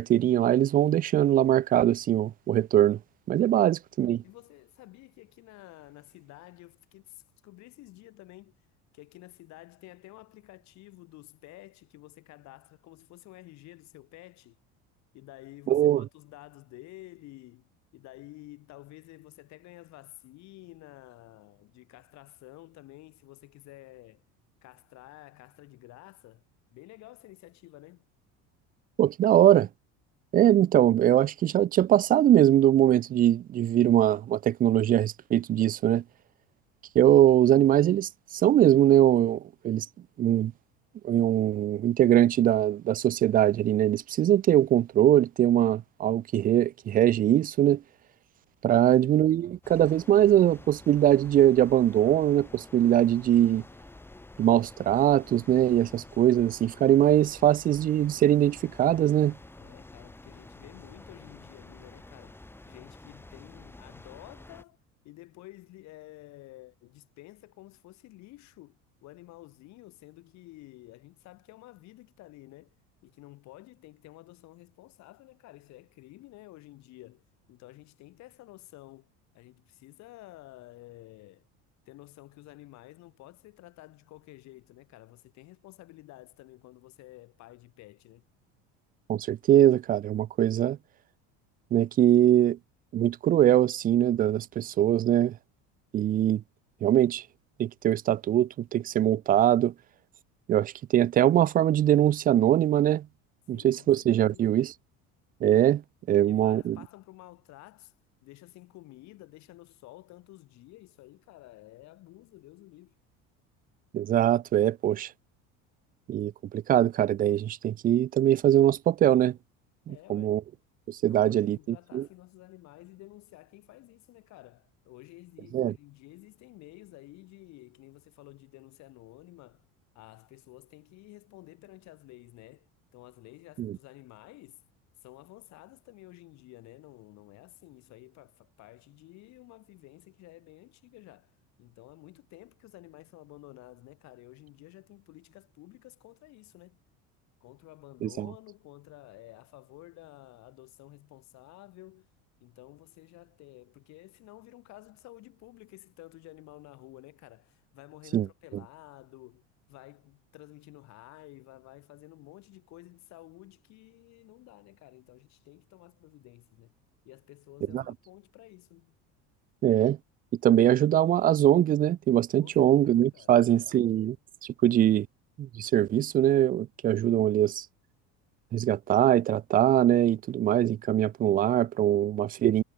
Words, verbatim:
carteirinha lá, eles vão deixando lá marcado assim o, o retorno. Mas é básico também. E você sabia que aqui na, na cidade, eu fiquei, descobri esses dias também, que aqui na cidade tem até um aplicativo dos pets que você cadastra como se fosse um R G do seu pet, e daí você oh. bota os dados dele, e daí talvez você até ganhe as vacinas de castração também, se você quiser castrar, castra de graça. Bem legal essa iniciativa, né? Pô, que da hora. É, então, eu acho que já tinha passado mesmo do momento de, de vir uma, uma tecnologia a respeito disso, né? Que os animais, eles são mesmo, né? o- Eles, um, um integrante da, da sociedade ali, né? Eles precisam ter um controle, ter uma, algo que, re- que rege isso, né? Para diminuir cada vez mais a possibilidade de, de abandono, né? Possibilidade de, de maus tratos, né? E essas coisas, assim, ficarem mais fáceis de, de serem identificadas, né? É, cara, porque a gente vê muito hoje em dia, né, cara? Gente que tem, adota e depois li- é, dispensa como se fosse lixo o animalzinho, sendo que a gente sabe que é uma vida que tá ali, né? E que não pode, tem que ter uma adoção responsável, né, cara? Isso é crime, né, hoje em dia. Então a gente tem que ter essa noção. A gente precisa é, ter noção que os animais não podem ser tratados de qualquer jeito, né, cara? Você tem responsabilidades também quando você é pai de pet, né? Com certeza, cara, é uma coisa, né, que muito cruel, assim, né, da- das pessoas, né? E realmente tem que ter o estatuto, tem que ser montado. Eu acho que tem até uma forma de denúncia anônima, né? Não sei se você já viu isso. É, é E uma. vários passam por maltratos, deixa sem comida, deixa no sol tantos dias. Isso aí, cara, é abuso, Deus o livre. Exato, é, poxa. E é complicado, cara. Daí a gente tem que também fazer o nosso papel, né? É, ué. Como Não sociedade ali podemos tem tratar que. assim nossos animais e denunciar quem faz isso, né, cara? Hoje, exi- É, hoje em dia existem meios aí de, que nem você falou, de denúncia anônima. As pessoas têm que responder perante as leis, né? Então as leis já- dos animais são avançadas também hoje em dia, né? Não, não é assim. Isso aí fa- fa- parte de uma vivência que já é bem antiga já. Então há muito tempo que os animais são abandonados, né, cara? E hoje em dia já tem políticas públicas contra isso, né? Contra o abandono, exato. contra, é, a favor da adoção responsável. Então você já tem. Porque senão vira um caso de saúde pública esse tanto de animal na rua, né, cara? Vai morrendo Sim, atropelado, vai transmitindo raiva, vai fazendo um monte de coisa de saúde que não dá, né, cara? Então a gente tem que tomar as providências, né? E as pessoas é uma exato. ponte pra isso, né? É. E também ajudar uma, as O N Gs, né? Tem Com bastante O N Gs, certeza, né, que cara. fazem esse, esse tipo de, de serviço, né? Que ajudam ali a resgatar e tratar, né? E tudo mais, encaminhar para um lar, para uma feirinha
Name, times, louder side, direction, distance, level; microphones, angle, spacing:
voice 1, 0.0-3.0 3.3-4.2 15.7-16.0 29.0-29.7 30.3-36.0 37.0-39.9 40.2-40.5 41.0-47.8 48.6-53.6 54.4-59.3 89.1-90.8 91.7-92.6 92.9-95.3 95.9-96.4 96.8-97.2 97.6-99.7 100.5-103.1 103.5-104.7 105.4-105.8 106.1-106.8 113.9-115.1 116.1-119.4 119.9-120.4 120.9-122.0 125.5-125.7 133.6-133.7 148.0-148.3 158.1-158.3 167.7-167.8 169.6-170.0 170.4-174.2 174.6-175.1 175.4-177.7 178.5-182.6, right 12 dB, 25° right, 0.4 m, -22 dB
voice 2, 4.2-8.6 8.9-14.6 15.1-24.2 24.6-26.4 26.7-28.0 48.7-49.0 59.6-64.8 65.0-72.8 73.0-79.1 79.3-81.5 81.9-88.2 103.5-104.5 106.1-107.9 108.2-112.9 119.9-120.4 121.1-129.6 129.9-132.7 132.9-134.6 135.0-141.3 141.6-146.8 147.4-152.1 152.4-159.4 159.7-166.7 167.0-168.9 172.4-173.4 173.7-174.2, left 18 dB, 60° left, 4.1 m, -51 dB
sound 1, 49.6-64.6, left 2 dB, 5° left, 3.5 m, -49 dB
cardioid pair, 130°, 32 cm